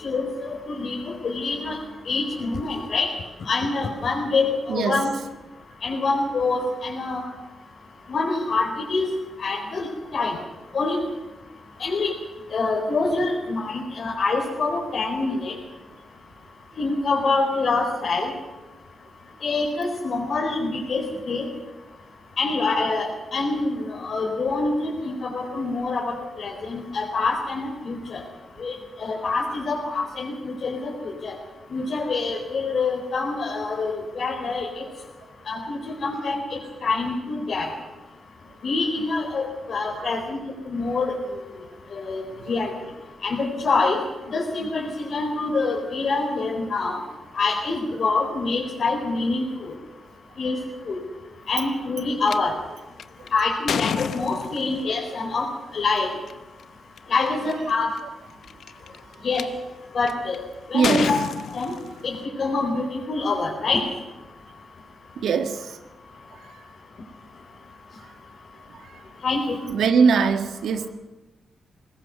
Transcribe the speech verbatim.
So, so to live fully in a each moment, right? And uh, one breath, uh, Yes. one and one pause, and uh, one heartbeat is at the time. Only and we, uh, close your mind, uh, eyes for a ten minutes. Think about yourself. Take a small, biggest breath, and uh, and uh, don't think about more about the present, uh, past and the future. It, uh, past is a past and future is a future. Future will, will uh, come uh, when uh, it's uh, future comes when it's time to die. Be in a uh, uh, present with more uh, reality and the choice. The simple decision to the be a here now I is what makes life meaningful, peaceful, and truly ours. I think that the most healing lesson of life. Life is a path, yes, but uh, when we Yes. understand, it becomes a beautiful hour, right? Yes. Thank you. Very nice. Yes.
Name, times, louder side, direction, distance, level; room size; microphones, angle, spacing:
voice 1, 0.0-1.8 2.0-3.1 3.4-5.1 5.8-7.2 8.1-9.1 9.4-10.4 10.7-11.0 11.8-12.1 12.5-15.5 16.8-18.3 19.4-21.5 22.4-28.2 28.6-31.3 31.7-34.9 35.5-37.7 38.6-40.4 40.6-41.2 41.9-42.7 43.2-44.0 44.3-47.0 47.3-49.7 50.4-50.6 50.8-51.0 51.5-52.6 53.3-55.5 55.7-56.1 57.1-57.9 59.2-59.5 59.9-60.4 60.7-61.2 61.5-61.7 62.0-63.8 69.2-69.6, left 3 dB, 55° left, 4.2 m, -25 dB
voice 2, 4.7-5.1 34.9-35.1 39.9-40.2 60.7-61.1 65.2-65.8 66.5-66.6 68.7-68.9 69.7-70.9, right 5 dB, 85° right, 1.6 m, -22 dB
sound 1, 52.3-52.4 53.0-54.9 56.1-56.3 57.0-57.1 57.3-57.7 58.4-59.4 60.1-60.4 60.8-62.3, left 7 dB, 75° left, 0.7 m, -28 dB
22.5 x 19.5 x 6.9 m
cardioid pair, 115°, 0 cm